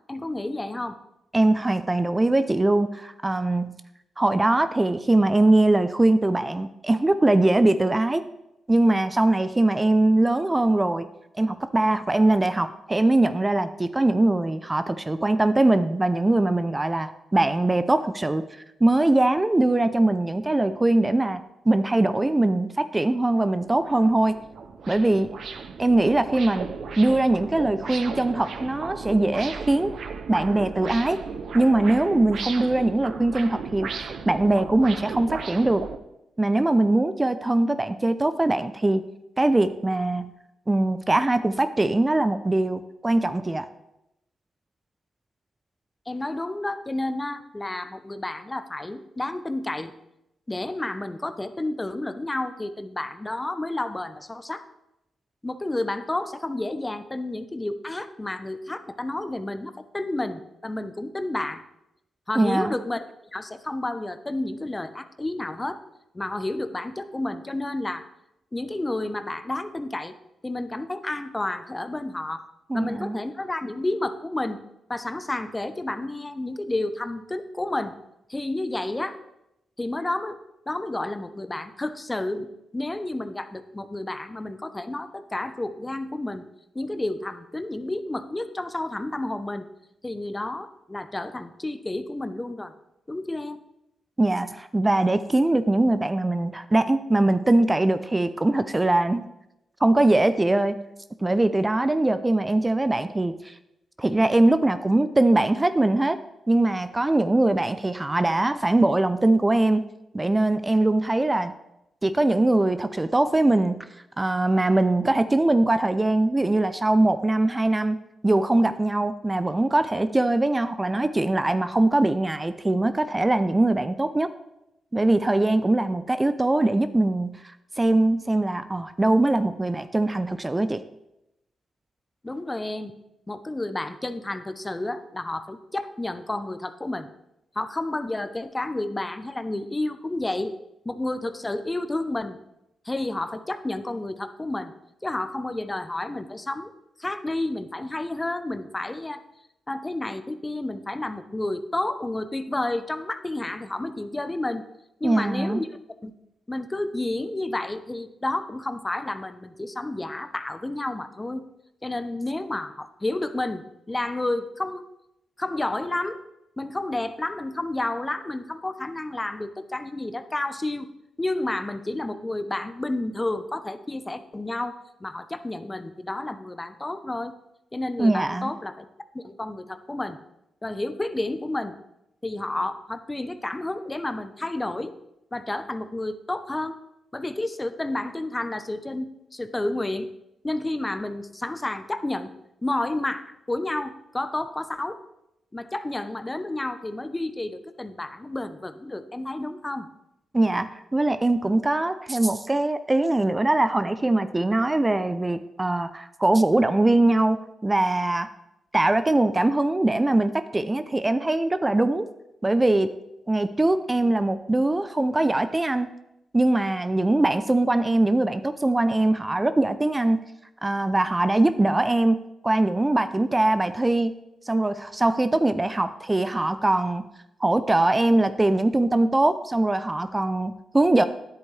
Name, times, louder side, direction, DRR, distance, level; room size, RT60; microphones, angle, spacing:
voice 1, 0.1-1.0 46.1-49.9 50.5-54.7 55.4-61.6 62.3-63.0 63.3-65.8 66.1-68.1 68.5-70.1 70.4-72.5 72.7-74.6 74.9-78.0 78.3-79.2 79.8-80.4 80.7-86.4 86.7-89.7 90.0-92.7 93.1-93.6 132.2-133.0 133.3-137.1 137.5-140.5 140.8-142.4 142.8-144.7 145.0-146.7 147.0-149.2 149.7-154.7 155.0-155.7 156.0-156.1 156.5-161.4 161.8-164.8 165.4-166.2 166.6-170.9 171.2-177.3 177.7-178.9 179.1-180.2 180.6-181.8 182.2-184.9 185.3-186.8 187.1-190.1 190.4-192.3 192.6-195.0 195.5-199.9, left 2 dB, 25° left, 11 dB, 0.7 m, -30 dB
voice 2, 1.3-3.7 4.2-8.2 8.7-11.1 11.3-24.4 24.9-25.3 25.8-29.9 30.3-31.2 31.5-35.8 36.4-39.0 39.4-40.3 40.7-43.7 62.4-62.8 72.7-73.2 94.2-99.2 99.8-100.8 101.2-103.6 104.0-106.2 106.5-109.8 110.1-111.5 112.0-113.9 114.2-118.0 118.2-124.3 124.9-130.8 155.0-155.6 178.0-178.5 200.3-208.3 208.7-212.1 212.4-212.9 213.3-215.9 216.3-220.2 220.6-222.2 222.4-224.2 224.5-227.1 227.4-231.0, right 2 dB, 25° right, 11 dB, 0.5 m, -22 dB
sound 1, 23.1-23.2 23.6-36.0, right 5 dB, 70° right, 0.6 m, -36 dB
10.0 x 8.1 x 3.3 m, 0.86 s
supercardioid pair, 45°, 0 cm